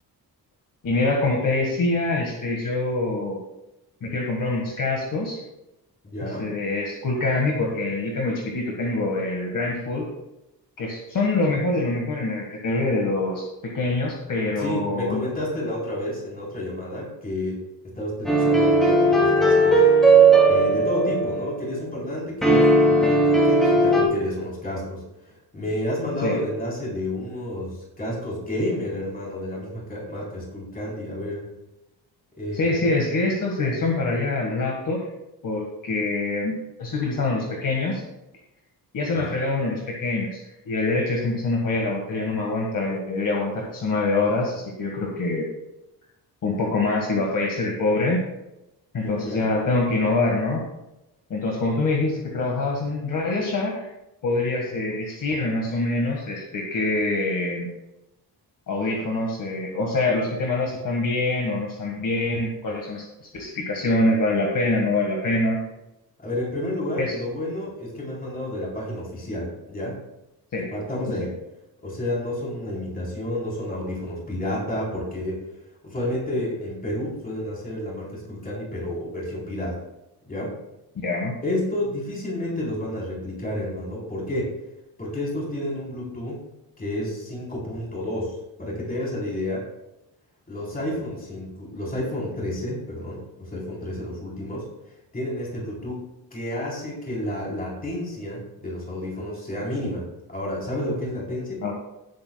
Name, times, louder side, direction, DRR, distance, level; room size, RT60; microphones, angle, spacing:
voice 1, 0.8-3.4 4.0-5.4 6.2-10.1 10.8-15.2 26.2-26.4 32.5-35.0 35.4-38.0 38.9-45.5 46.4-48.2 48.9-50.6 51.3-53.9 54.2-57.7 58.7-65.6 67.0-67.2 70.5-70.7 71.2-71.3 80.9-81.3 101.6-101.7, left 2 dB, 50° left, -1 dB, 1.7 m, -25 dB
voice 2, 6.0-6.5 14.6-17.6 17.8-19.8 20.4-31.5 32.4-32.7 39.1-39.3 49.0-49.5 66.2-70.0 70.7-71.3 71.8-75.4 75.8-79.8 80.2-80.6 81.4-84.5 85.0-86.4 86.8-89.7 90.5-94.7 95.1-96.0 96.3-101.6, left 1 dB, 20° left, -4 dB, 3.8 m, -30 dB
sound 1, 18.3-21.6 22.4-24.0, right 2 dB, ahead, 2.6 m, -17 dB
17.0 x 8.4 x 2.3 m, 0.92 s
wide cardioid pair, 175°, 40 cm